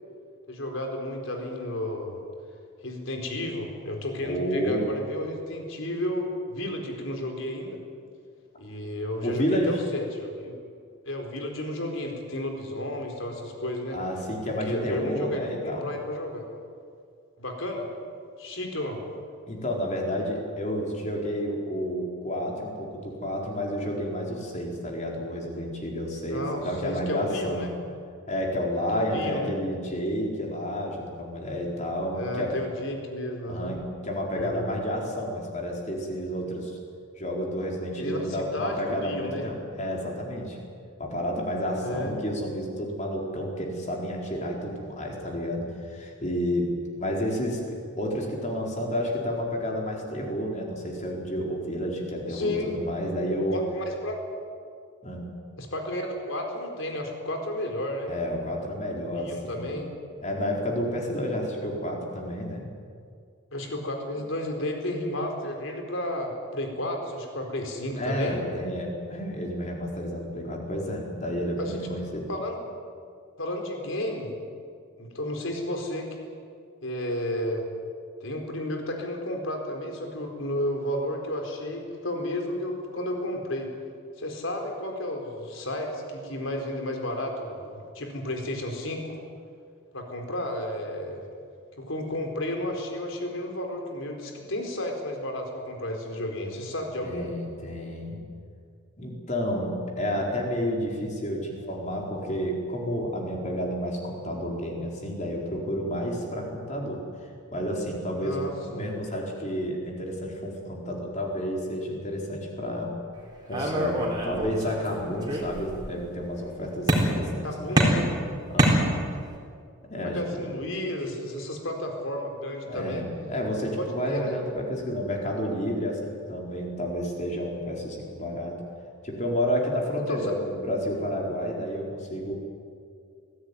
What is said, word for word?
ter jogado muito ali no Resident Evil. Eu tô querendo pegar agora e ver o Resident Evil Village, que eu não joguei ainda. E eu O já joguei até o Village? sete. Joguei. É, o Village eu não joguei ainda, que tem lobisomens e tal, essas coisas, né? Ah, sim, que é Eu mais de queria terminar de terror, jogar ele, né, e comprar ele tal. pra jogar. Bacana? Chique ou não? Então, na verdade, eu joguei o quatro, um pouco do quatro, mas eu joguei mais o seis, tá ligado? O Resident Evil seis, Não, é o que é vocês mais que é de o Leon, né? ação. É, que é o Que é o Lion, tem Leon. aquele Jake lá, junto com a mulher e tal, que É, tem o é, Jake mesmo. Aham. aham, que é uma pegada mais de ação, mas parece que esses outros jogos do Resident Ele é Evil na tá com uma cidade, o pegada Leon, muito. né? É, exatamente. Uma parada mais ação, É. que os zumbis são todos malucão, que eles sabem atirar e tudo mais, tá ligado? E, mas esses outros que estão lançando, eu acho que tá uma pegada mais terror, né? Não sei se é o de o Village, que é terror e tudo Sim, mais, daí eu. mas pra, Ah, mas pra ganhar do quatro não tem, né? Acho que o quatro é melhor, né? é, o quatro é O melhor, Leon assim. também. É, na época do P S dois já assistiu o quatro também, né? Eu acho que o quatro vezes dois e daí tem remaster dele pra Play quatro, acho que pra Play cinco também. É, tem, é, é, ele vai remasterizando o Play quatro, pois é, daí ele é A muito gente conhecido. falando, falando de game, então não sei se você que- é, tem um primo meu que tá querendo comprar também, só que o, no valor que eu achei foi o mesmo que eu, quando eu comprei. Você sabe qual que é os sites que, que mais vende mais barato? Tipo um PlayStation cinco para comprar? É, que eu com- comprei, eu não achei, eu achei o mesmo valor que o meu. Diz que tem sites mais baratos para comprar esses videogames. Você sabe de algum? Tem, tem. Então, é até meio difícil eu te informar, porque como a minha pegada é mais computador game, assim, daí eu procuro mais para computador. Mas assim, talvez Ah, o sim. mesmo site que é interessante para um computador, talvez seja interessante para Hammer console. on Talvez a Analog Kabum, sabe? Three. Deve ter umas ofertas interessantes Kabum, lá. né? Aham. É, acho que. Magazine Luiza, essas plataformas grandes também. É, é, você Você tipo pode vai ter, né? olhando, vai pesquisando. Mercado Livre, assim, também talvez esteja um P S cinco barato. Tipo, eu moro aqui na Então, fronteira sabe? com o Brasil e Paraguai, daí eu consigo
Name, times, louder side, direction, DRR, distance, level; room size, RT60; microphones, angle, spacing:
voice 1, 0.5-2.2 2.8-7.8 8.6-10.5 11.0-14.0 14.6-16.5 17.4-17.9 18.4-19.0 26.3-27.7 28.9-29.5 32.2-33.8 34.3-34.7 38.0-39.4 41.7-42.1 52.3-52.7 53.5-54.2 55.6-58.1 59.1-59.9 63.5-68.5 71.6-71.9 72.3-72.6 73.4-74.3 75.0-76.2 76.8-77.7 78.2-83.7 84.2-89.2 89.9-91.2 91.8-97.3 108.2-108.9 117.4-118.1 120.0-123.1 123.8-124.4 130.1-130.3, left 1 dB, 70° left, 3 dB, 4.3 m, -32 dB
voice 2, 4.2-4.8 9.2-9.7 13.9-15.9 19.5-27.7 28.3-32.5 33.4-36.8 37.2-40.6 41.0-46.7 47.0-53.6 55.0-55.3 58.1-59.7 60.2-62.6 68.0-72.3 97.0-98.2 99.0-112.9 113.4-118.1 118.5-118.9 119.9-120.5 122.6-128.6 129.0-132.3, equal, 35° left, -1 dB, 4.5 m, -30 dB
sound 1, 113.5-114.9 115.2-115.9 116.9-117.4 117.8-119.4, equal, 20° right, 4.0 m, -24 dB
23.0 x 16.5 x 9.8 m, 2.3 s
head